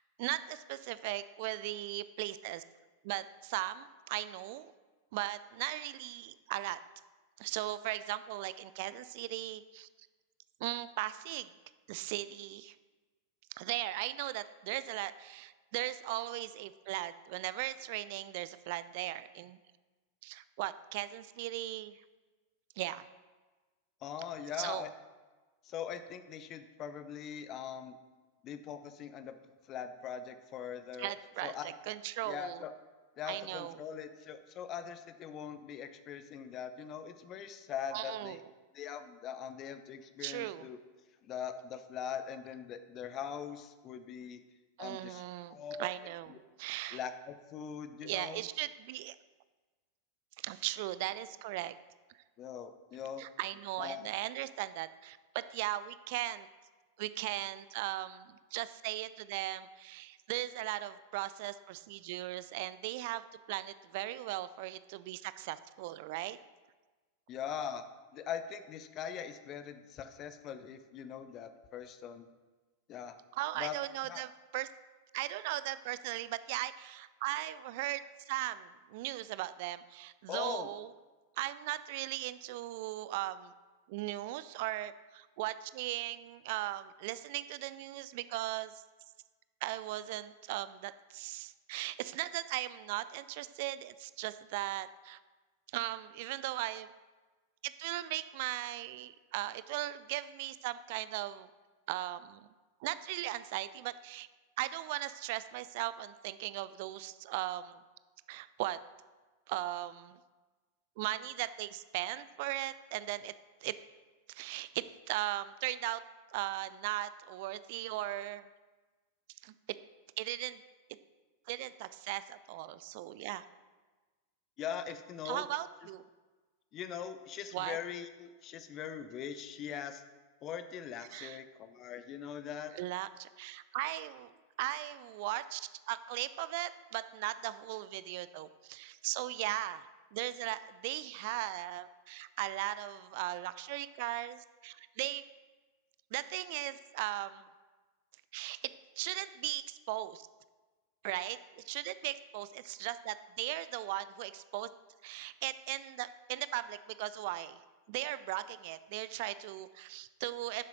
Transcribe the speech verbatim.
Not specific with the places, but some I know, but not really a lot. So, for example, like in Kansas City, mm, Pasig, the city, there, I know that there's a lot, there's always a flood. Whenever it's raining, there's a flood there. In what, Kansas City? Yeah. Oh yeah. So, I, so I think they should probably um be focusing on the flood project for the flood so uh, project yeah control. so yeah I to know. control it so so other city won't be experiencing that. You know, it's very sad that they Mm, they have the, um they have to experience true. to the the flood, and then the, their house would be um Mm, I destroyed, know. lack of food. You Yeah, it know, should be true. That is correct. so you know. I know Uh, and I understand that. But yeah, we can't we can't um just say it to them. There's a lot of process procedures and they have to plan it very well for it to be successful, right? Yeah, th- I think this Kaya is very successful if you know that person. Yeah, Oh, I but don't know the first I don't know them personally, but yeah, I I've heard some news about them. oh, Though I'm not really into um news or watching um listening to the news because I wasn't um that's it's not that I am not interested, it's just that um even though I it will make my uh it will give me some kind of um not really anxiety, but I don't want to stress myself on thinking of those um what um money that they spend for it, and then it it it um turned out uh not worthy, or it it didn't it didn't success at all. So yeah. yeah, if you So how know, about you? you know, she's What? very, she's very rich. She has forty luxury cars. You know that? Luxury. I I watched a clip of it, but not the whole video though. So yeah, there's a lot, they have a lot of uh, luxury cars. They the thing is, um, it shouldn't be exposed, right? It shouldn't be exposed. It's just that they're the one who exposed it in the in the public because why? They are bragging it. They're trying to to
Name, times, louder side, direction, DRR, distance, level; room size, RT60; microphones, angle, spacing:
voice 1, 0.2-2.6 3.0-4.7 5.1-6.8 7.4-9.9 10.6-11.5 11.9-12.7 13.6-19.6 20.2-22.0 22.8-23.0 24.6-24.9 31.0-32.6 33.3-33.8 37.9-38.4 40.2-40.7 44.8-47.0 48.0-49.2 50.4-51.7 53.2-56.5 57.0-63.2 63.5-66.4 73.3-74.7 75.1-80.9 81.4-83.5 83.9-88.7 89.6-95.2 95.7-96.9 97.6-101.5 101.9-102.5 102.8-104.3 104.6-107.8 108.3-108.8 109.5-110.2 111.0-113.3 113.6-113.7 114.3-116.0 116.3-118.5 119.4-119.5 120.2-120.6 121.5-123.4 125.2-126.0 127.5-127.8 131.1-131.4 132.7-134.3 134.6-139.8 140.1-145.2 146.1-147.4 148.3-150.3 151.0-154.7 155.0-157.6 157.9-160.6, right 16 dB, 50° right, 15 dB, 0.4 m, -38 dB
voice 2, 24.0-24.9 25.6-28.0 28.4-29.4 29.7-31.1 31.4-31.7 32.2-32.7 33.2-38.4 38.7-40.8 41.2-44.4 44.8-45.2 45.5-45.9 46.9-48.4 52.4-53.3 53.8-54.1 67.3-67.8 68.1-72.3 72.9-73.2 73.6-73.8 74.0-74.2 80.3-80.7 124.6-125.5 126.7-130.0 130.4-132.7, left 8 dB, 35° left, 11 dB, 0.7 m, -41 dB
11.0 x 7.3 x 3.9 m, 1.3 s
figure-of-eight pair, 90°, 0 cm